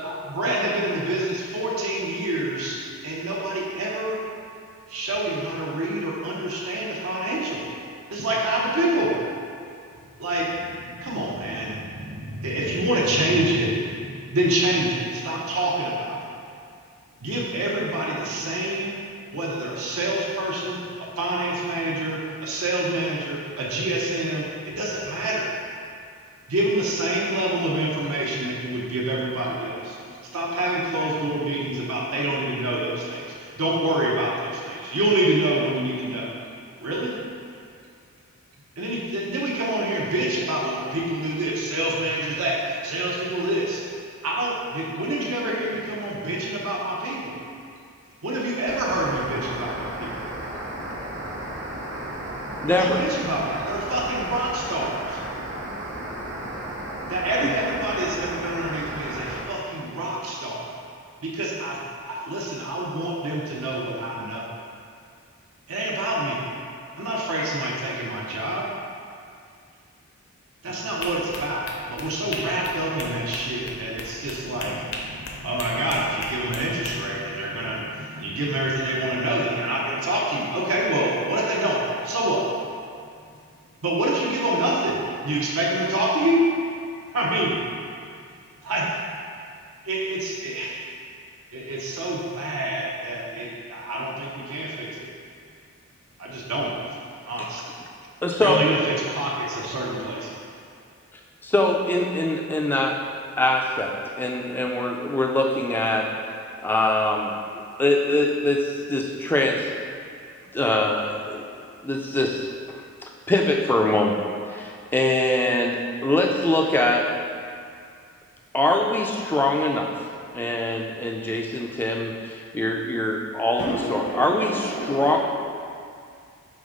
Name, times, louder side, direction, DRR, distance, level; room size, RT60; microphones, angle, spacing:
voice 1, 0.0-2.8 3.0-4.2 4.9-7.6 8.1-9.1 10.2-16.3 17.2-19.0 19.3-25.5 26.5-36.3 36.8-37.2 38.8-43.8 44.2-47.4 48.2-50.1 51.3-51.4 52.7-55.2 57.1-60.7 61.2-61.8 62.1-64.5 65.7-66.4 67.0-68.7 70.6-82.4 83.8-86.4 87.1-87.5 88.6-89.0 89.8-90.8 91.5-95.1 96.2-96.7 97.3-97.7 98.4-100.3, right 1 dB, 75° right, -4 dB, 0.8 m, -26 dB
sound 1, 48.7-59.5, right 1 dB, 55° right, 1.1 m, -34 dB
voice 2, 52.6-53.0 98.2-98.6 101.4-103.0 103.4-106.1 106.6-107.4 107.8-109.7 110.5-111.5 111.8-114.2 114.5-117.1 118.5-119.9 120.3-125.2, left 1 dB, 10° left, 1 dB, 0.4 m, -23 dB
sound 2, 71.0-76.9, left 2 dB, 55° left, 0.7 m, -36 dB
voice 3, 123.6-125.2, equal, 75° left, -8 dB, 1.3 m, -30 dB
5.4 x 3.5 x 5.0 m, 2.3 s
head